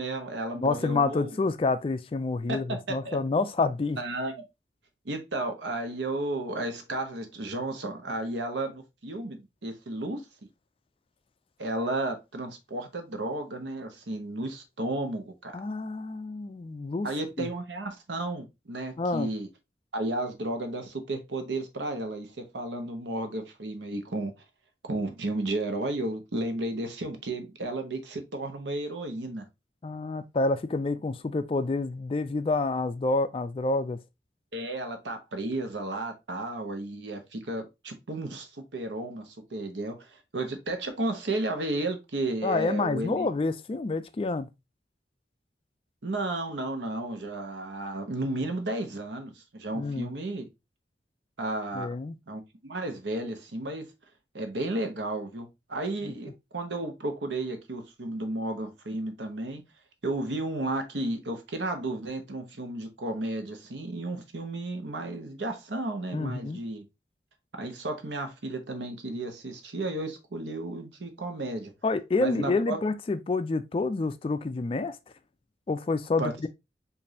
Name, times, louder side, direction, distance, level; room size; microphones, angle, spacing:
voice 1, 0.0-1.4 2.5-3.2 4.0-4.3 5.0-10.3 11.6-15.5 17.0-19.5 19.9-24.3 24.8-29.4 34.5-43.3 46.0-50.5 51.4-51.9 52.3-53.9 54.3-59.6 60.0-66.9 67.5-71.7 72.2-72.8 76.2-76.3, right 2 dB, 90° right, 0.9 m, -33 dB
voice 2, 0.5-4.0 15.5-17.1 17.4-17.5 19.0-19.3 29.8-34.0 42.4-44.5 49.7-50.1 51.7-52.1 56.0-56.1 66.1-66.6 71.8-75.0 75.7-76.5, left 3 dB, 30° left, 0.3 m, -28 dB
4.9 x 2.6 x 2.7 m
head